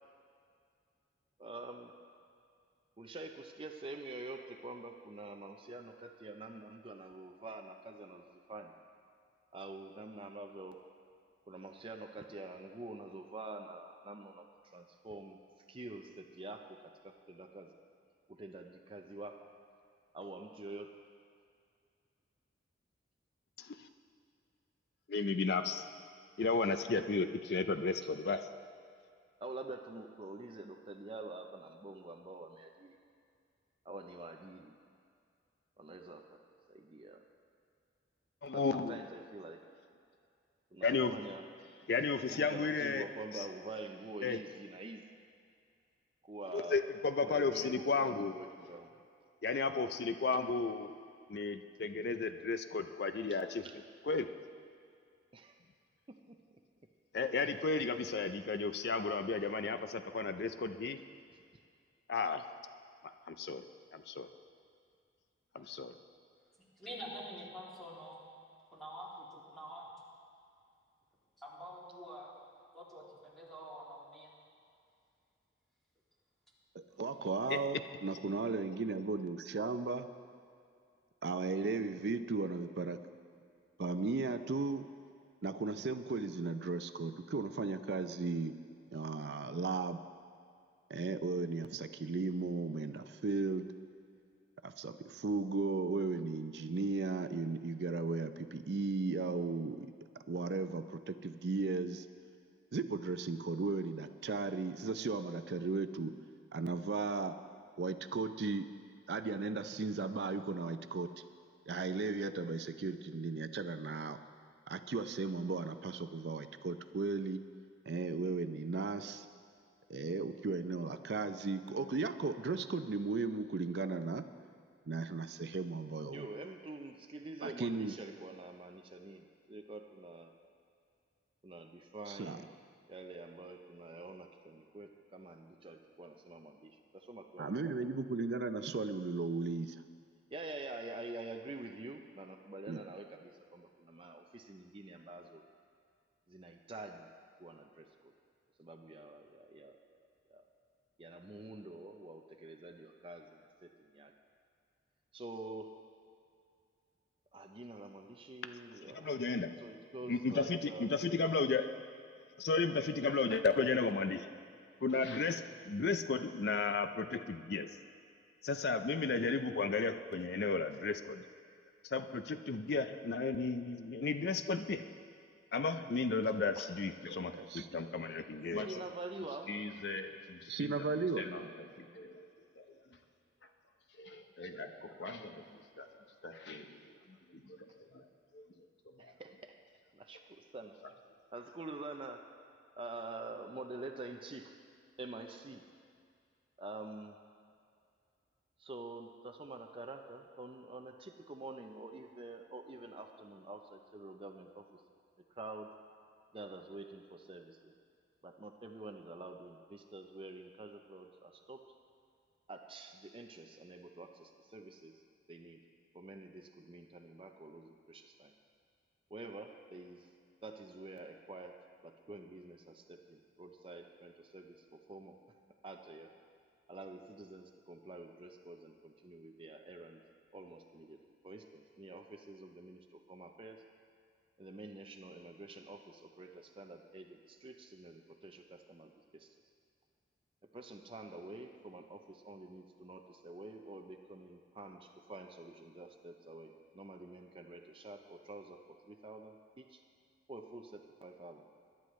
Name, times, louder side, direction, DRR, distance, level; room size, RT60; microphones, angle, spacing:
voice 1, 1.4-1.9 3.0-8.7 9.5-10.8 11.5-15.4 15.7-17.7 18.3-19.5 20.1-20.9 29.4-33.0 33.8-34.8 35.8-36.4 36.7-37.2 38.5-39.6 40.7-41.5 42.3-45.1 46.2-46.8 47.2-49.0 50.3-50.4 53.3-53.8 55.3-55.6 56.1-56.4 61.3-61.4 126.1-130.4 131.4-132.5 132.9-137.9 140.3-145.4 146.3-147.1 147.4-148.1 148.6-150.0 150.3-150.5 151.0-154.1 155.1-155.8 157.3-160.9 176.4-176.7 178.6-179.5 189.0-189.6 189.9-190.7 191.3-192.2 192.8-194.6 195.0-195.6 196.6-197.2 198.6-204.8 205.3-205.7 206.3-207.7 208.2-211.6 212.5-215.0 215.3-215.6 215.9-218.3 219.1-220.1 220.4-221.6 221.8-225.2 225.6-226.1 226.7-230.0 230.3-233.6 234.4-239.3 240.5-249.8 250.3-251.5, right 2 dB, 30° right, 5 dB, 0.6 m, -48 dB
voice 2, 25.1-25.9 26.4-28.5 38.4-39.0 40.8-41.1 41.9-43.1 43.3-43.5 44.2-44.4 46.5-48.3 49.4-51.0 51.3-53.7 54.1-54.3 57.1-61.0 62.1-62.5 63.3-63.6 63.9-64.3 65.5-65.9 77.5-77.6 158.9-159.5 160.1-161.7 162.4-164.3 164.8-167.7 168.4-171.2 171.8-174.9 175.5-178.7, left 4 dB, 70° left, 10 dB, 0.5 m, -33 dB
voice 3, 66.8-68.2 68.7-69.9 71.4-72.3 72.7-74.3, equal, ahead, -7 dB, 2.7 m, -47 dB
voice 4, 76.7-80.1 81.2-83.0 83.8-84.9 85.4-88.5 88.9-90.0 90.9-93.7 94.6-99.9 100.3-102.0 102.7-106.1 106.5-107.3 107.8-108.7 109.1-111.1 111.7-114.2 114.7-117.4 117.9-119.2 119.9-124.2 124.9-126.3 127.4-127.9 132.1-132.4 137.4-139.8 142.7-142.8 177.3-177.7 180.5-181.2, right 3 dB, 75° right, 10 dB, 0.5 m, -36 dB
voice 5, 162.8-163.4 164.9-165.3 177.0-177.2 177.8-178.1 178.5-178.8 179.5-182.3 182.5-183.0 183.4-183.5 183.9-185.9 186.2-189.1, left 2 dB, 85° left, 5 dB, 1.0 m, -46 dB
21.5 x 11.5 x 3.2 m, 2.3 s
head